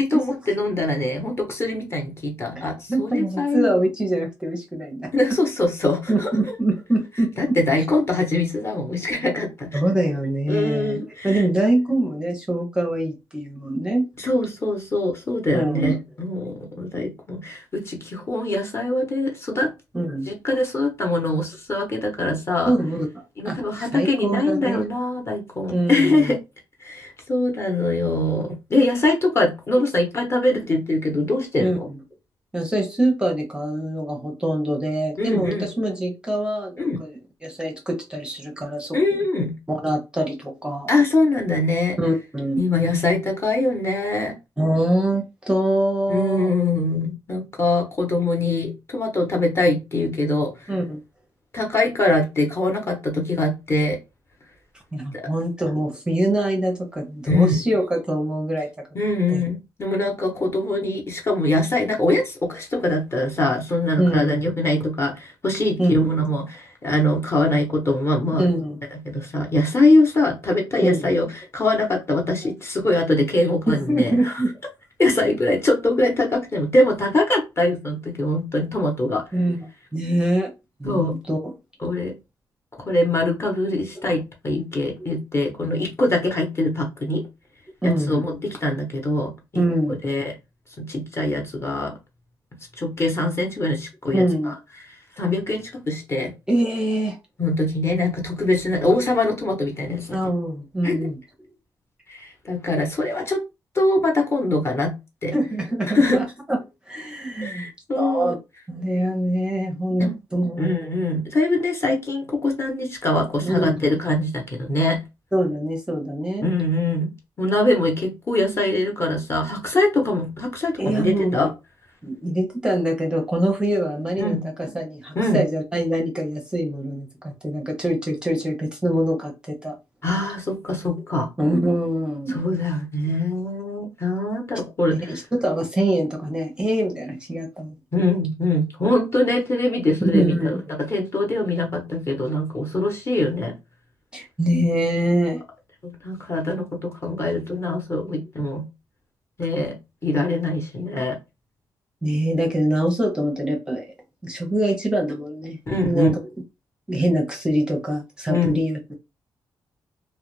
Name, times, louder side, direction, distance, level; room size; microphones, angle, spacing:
voice 1, 0.0-3.7 5.1-6.3 7.4-9.8 10.5-11.4 14.2-19.7 20.3-22.7 23.4-26.4 26.8-31.9 35.2-35.7 36.8-37.0 38.9-39.6 40.9-42.0 42.6-44.3 46.1-50.7 51.5-54.0 55.1-55.2 57.3-57.6 58.9-68.5 69.0-74.3 75.0-79.2 80.8-81.2 81.8-82.1 82.8-87.3 87.8-89.7 90.0-90.3 90.8-92.0 92.8-94.5 95.2-96.3 97.4-100.3 100.8-101.0 102.1-103.4 103.7-105.3 105.9-106.2 107.4-108.3 110.0-110.1 110.6-115.0 116.4-117.1 117.4-121.5 124.2-124.5 125.1-125.4 130.0-131.3 132.3-135.2 137.9-143.5 145.8-148.7 149.4-149.8 150.0-151.2 155.7-156.1 158.3-158.6, left 2 dB, 30° left, 0.9 m, -23 dB
voice 2, 2.6-5.4 6.1-7.6 9.7-14.1 15.5-16.0 19.9-20.3 22.7-23.1 23.4-24.9 25.7-26.4 31.6-32.0 32.5-39.0 39.7-40.9 42.0-42.6 44.6-46.5 50.7-51.0 54.9-58.9 59.3-59.4 64.0-64.4 65.8-66.1 68.4-68.8 70.8-71.2 73.7-74.5 79.3-80.5 80.8-81.5 85.0-85.1 87.8-88.2 89.5-90.0 94.1-94.5 96.5-97.2 99.0-99.1 100.1-101.2 105.3-106.6 106.9-107.7 107.9-108.4 108.7-110.8 113.4-113.8 115.3-116.5 120.8-121.5 122.0-129.8 131.4-132.4 134.9-137.7 140.1-140.6 144.1-145.4 152.0-153.9 154.2-156.2 156.9-158.9, right 1 dB, 10° right, 0.6 m, -24 dB
2.3 x 2.0 x 3.0 m
cardioid pair, 105°, 8 cm